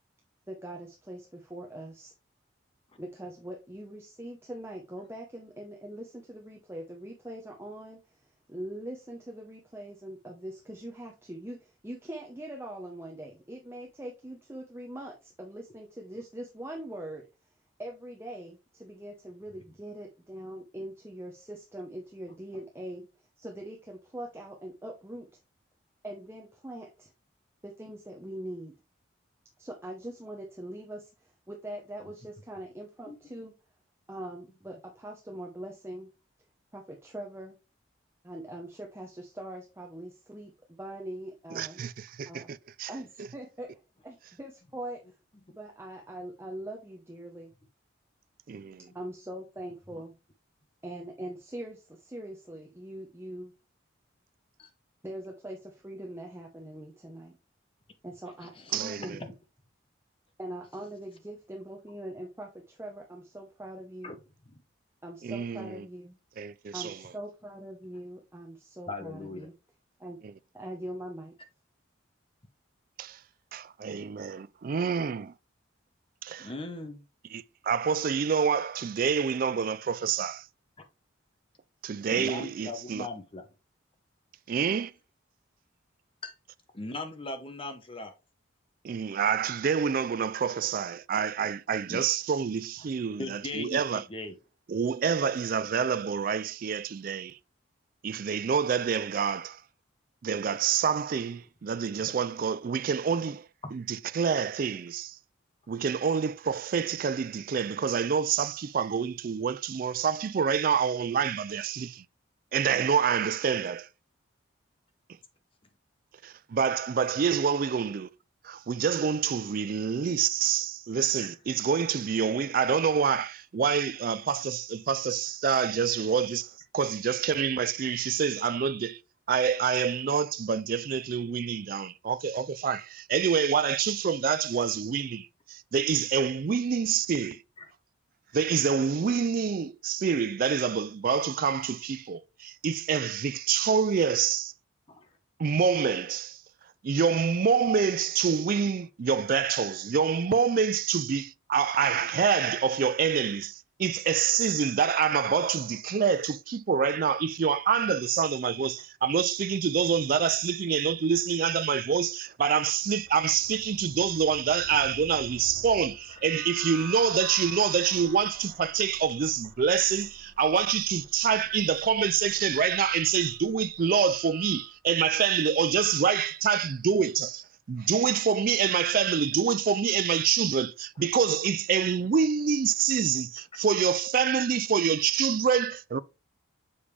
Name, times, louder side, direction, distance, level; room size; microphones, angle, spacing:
voice 1, 0.5-2.1 3.0-17.2 17.8-25.3 26.0-27.1 27.6-28.7 29.6-33.5 34.1-36.1 36.7-37.6 38.2-41.8 42.3-42.5 42.9-45.0 45.5-47.5 48.9-50.1 50.8-53.5 55.0-57.3 58.0-59.4 60.4-64.1 65.0-66.2 66.7-69.5 70.0-70.2 70.5-71.3, right 1 dB, 15° right, 0.8 m, -42 dB
voice 2, 41.6-41.9 42.2-42.3 42.8-42.9 48.5-48.8 58.7-59.0 65.2-65.6 66.4-66.9 73.0-73.1 73.5-75.3 76.2-76.5 77.3-80.4 81.8-83.1 84.5-84.9 88.8-94.0 94.7-97.3 98.0-99.6 100.2-103.4 103.7-105.1 105.7-112.0 112.5-113.9 116.2-118.1 118.5-126.5 126.7-129.0 129.3-135.3 135.7-137.4 138.3-144.5 145.4-146.4 146.8-153.5 153.8-186.0, right 7 dB, 45° right, 0.3 m, -26 dB
voice 3, 68.9-69.5 76.4-77.0 82.1-83.4 86.2-86.3 86.7-88.1 91.9-92.0 93.2-94.4 102.0-102.1 103.6-103.7 121.2-121.3 125.9-126.1 137.6-137.7 145.0-145.1 166.1-166.2, left 2 dB, 25° left, 0.8 m, -38 dB
sound 1, 162.9-174.7, equal, 5° left, 3.0 m, -49 dB
7.0 x 5.1 x 3.2 m
head